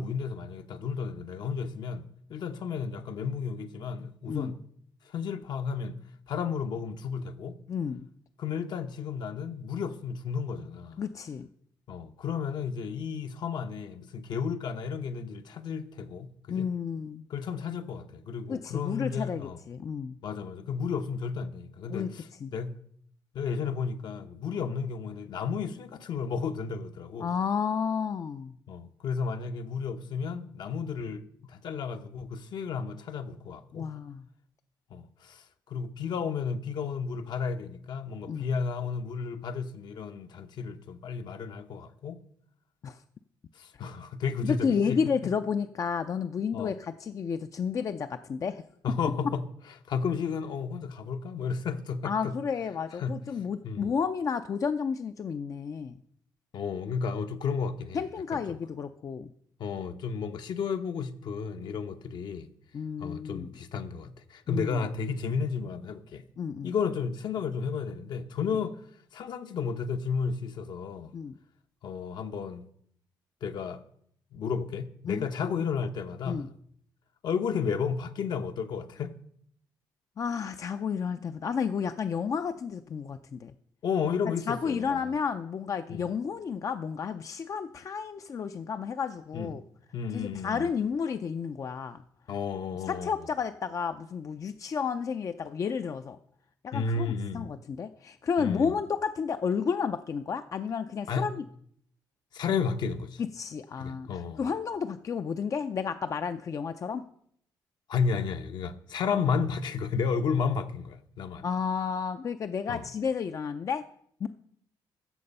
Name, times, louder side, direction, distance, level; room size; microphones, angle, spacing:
voice 1, 0.0-2.0 2.3-4.6 5.1-6.0 6.3-7.6 8.4-11.0 11.9-16.7 17.3-19.6 20.2-22.7 23.3-27.3 28.7-33.9 34.9-42.2 43.6-45.0 46.5-46.8 48.8-49.4 49.9-52.4 52.9-53.2 53.6-53.9 56.5-58.0 58.3-58.4 59.6-62.5 63.0-66.2 66.6-68.8 69.1-71.1 71.8-72.6 73.4-73.8 74.3-76.5 77.2-79.2 83.8-85.1 85.9-86.1 89.3-89.5 89.9-90.7 92.3-93.1 96.7-97.5 98.4-98.8 101.1-101.3 102.3-103.2 103.8-104.5 107.9-111.4 112.7-112.8, left 6 dB, 65° left, 0.9 m, -33 dB
voice 2, 7.7-8.1 11.0-11.5 16.5-17.3 18.5-20.2 21.9-22.1 22.4-22.5 27.2-28.5 33.7-34.2 38.3-38.5 42.8-43.0 44.4-48.6 52.0-56.0 57.9-59.3 62.7-63.5 64.5-64.8 66.4-66.7 71.1-71.3 75.1-75.5 76.2-76.5 80.2-83.5 84.5-89.6 90.1-92.0 92.9-96.2 96.6-97.1 97.3-101.4 103.3-104.1 104.4-107.0 111.4-113.8 114.2-114.3, left 6 dB, 45° left, 0.5 m, -31 dB
15.5 x 6.7 x 5.4 m
cardioid pair, 105°, 8 cm